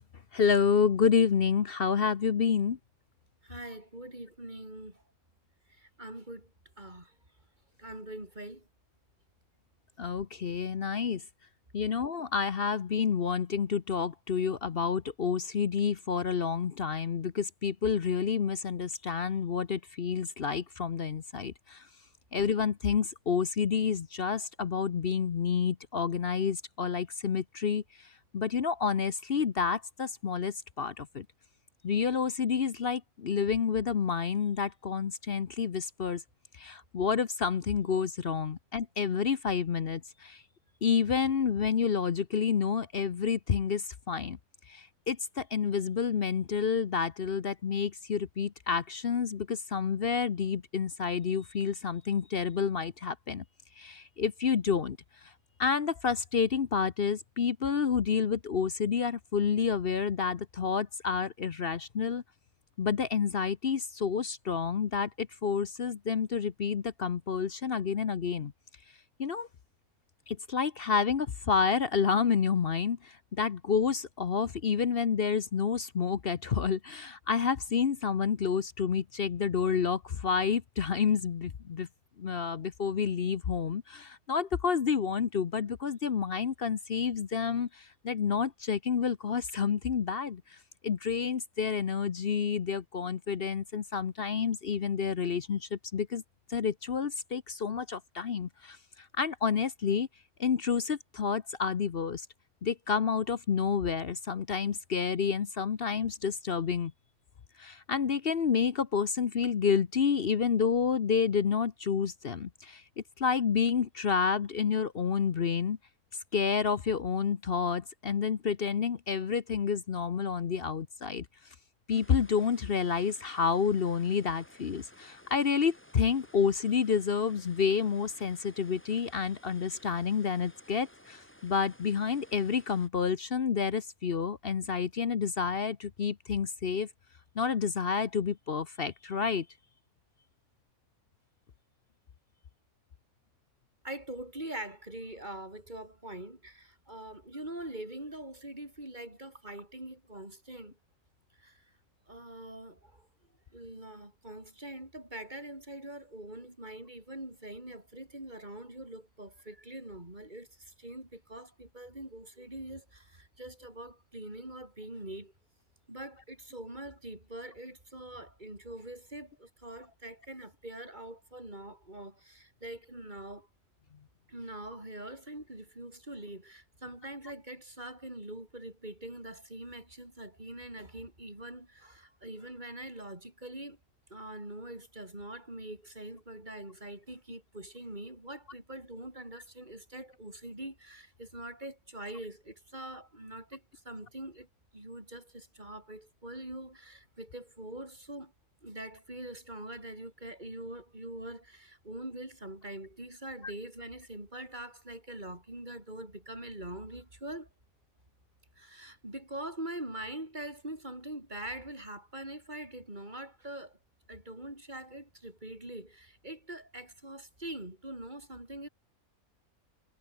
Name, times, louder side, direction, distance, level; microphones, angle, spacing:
voice 1, 0.3-2.8 10.0-11.2 11.7-21.8 22.3-28.1 28.3-31.3 31.8-36.2 36.6-40.4 40.8-44.4 44.7-53.4 53.8-55.0 55.6-62.2 62.8-68.5 69.2-69.5 70.3-81.9 82.2-90.6 90.8-96.2 96.5-98.8 99.2-100.1 100.4-102.3 102.6-106.9 107.6-112.8 113.2-115.8 116.3-121.3 121.9-136.9 137.4-139.5, left 6 dB, 45° left, 0.9 m, -29 dB
voice 2, 3.4-5.0 5.7-6.5 6.8-7.1 7.8-8.7 143.8-150.8 151.4-151.7 152.1-153.1 153.5-165.3 165.9-173.5 174.3-183.8 184.1-194.5 194.7-198.3 198.6-207.5 208.6-213.8 214.1-218.7, right 1 dB, 30° right, 6.9 m, -43 dB
sound 1, 121.9-132.9, equal, 5° left, 6.2 m, -57 dB
omnidirectional pair, 1.6 m